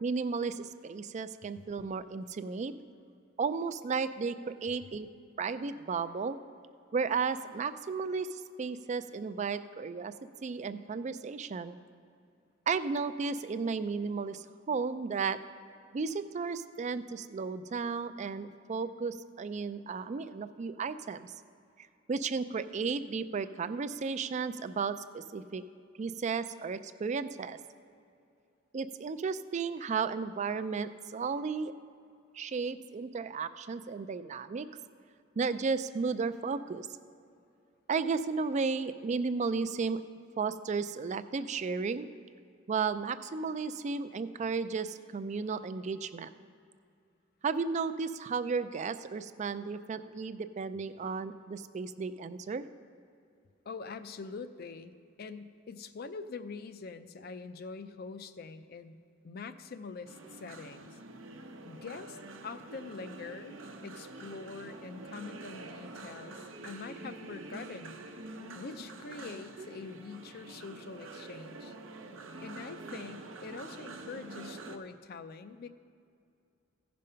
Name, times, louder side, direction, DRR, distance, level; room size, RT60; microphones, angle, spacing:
voice 1, 0.0-2.7 3.4-5.1 5.4-6.4 6.9-10.1 10.4-11.8 12.7-15.4 15.9-21.3 22.1-25.6 26.0-27.6 28.7-31.7 32.3-34.7 35.4-36.9 37.9-40.0 40.4-42.1 42.7-46.3 47.4-52.7 69.6-69.7, right 5 dB, 35° right, 12 dB, 0.3 m, -34 dB
voice 2, 53.7-54.9 55.2-59.0 59.2-61.0 61.7-62.2 62.4-63.6 63.8-66.4 66.6-68.0 68.5-71.7 72.4-75.7, left 4 dB, 50° left, 11 dB, 0.5 m, -44 dB
sound 1, 60.1-74.8, right 2 dB, 85° right, 0.8 m, -46 dB
15.5 x 5.2 x 5.6 m, 2.5 s
head